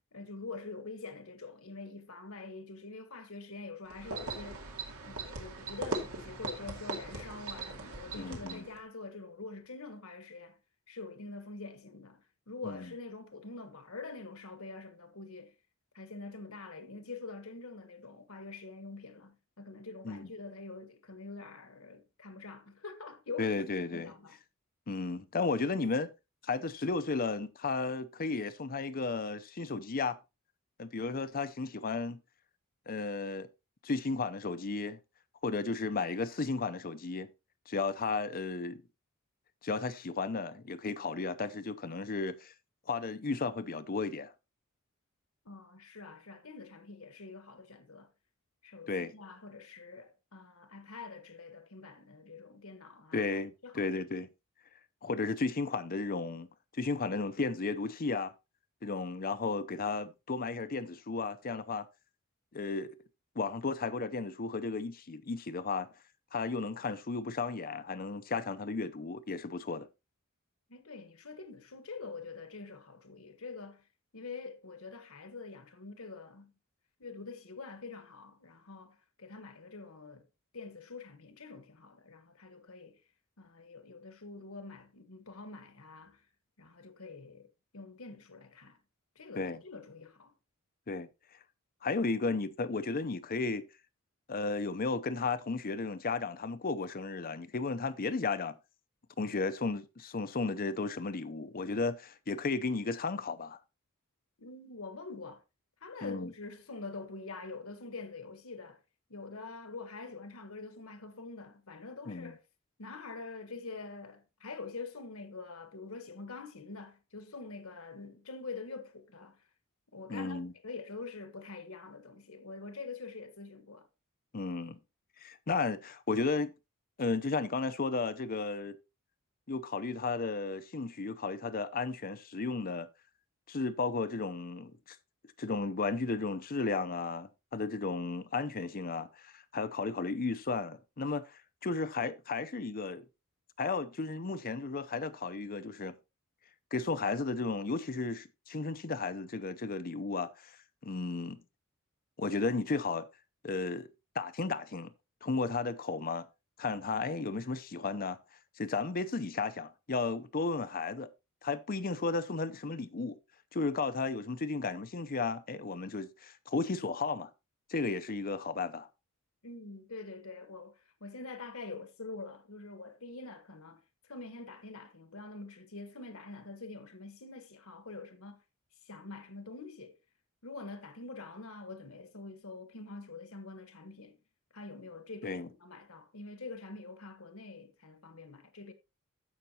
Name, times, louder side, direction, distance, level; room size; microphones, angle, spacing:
voice 1, 0.1-4.6 5.0-10.6 10.9-15.5 15.9-23.6 23.9-24.4 45.4-48.1 48.6-53.3 53.6-53.9 70.7-73.8 74.1-76.5 77.0-80.3 80.5-83.0 83.4-86.2 86.6-88.8 89.1-90.4 104.4-105.4 105.8-108.8 109.1-112.4 112.8-119.4 119.9-123.9 169.4-173.8 174.1-178.4 178.8-179.9 180.4-184.2 184.5-188.7, left 3 dB, 70° left, 1.3 m, -45 dB
sound 1, 3.9-8.8, right 3 dB, 85° right, 2.3 m, -40 dB
voice 2, 8.2-8.7 12.6-12.9 20.0-20.3 23.4-24.1 24.9-26.1 26.4-30.2 30.8-32.2 32.9-33.5 33.8-35.0 35.4-37.3 37.7-38.8 39.6-42.5 42.9-44.3 48.9-49.1 53.1-54.3 55.0-56.5 56.7-58.3 58.8-61.9 62.5-63.0 63.4-65.9 66.3-69.9 89.4-89.6 90.9-91.1 91.8-93.6 94.3-98.6 99.2-103.6 106.0-106.3 112.1-112.3 120.1-120.5 124.3-124.8 125.2-126.5 127.0-128.8 129.5-132.9 133.5-135.0 135.4-143.0 143.6-146.0 146.7-150.6 150.8-151.4 152.2-153.1 153.4-153.9 154.1-154.9 155.2-156.3 156.6-158.2 158.6-161.1 161.4-163.2 163.5-167.3 167.7-168.9 185.2-185.5, left 4 dB, 40° left, 0.7 m, -34 dB
15.0 x 5.8 x 2.9 m
head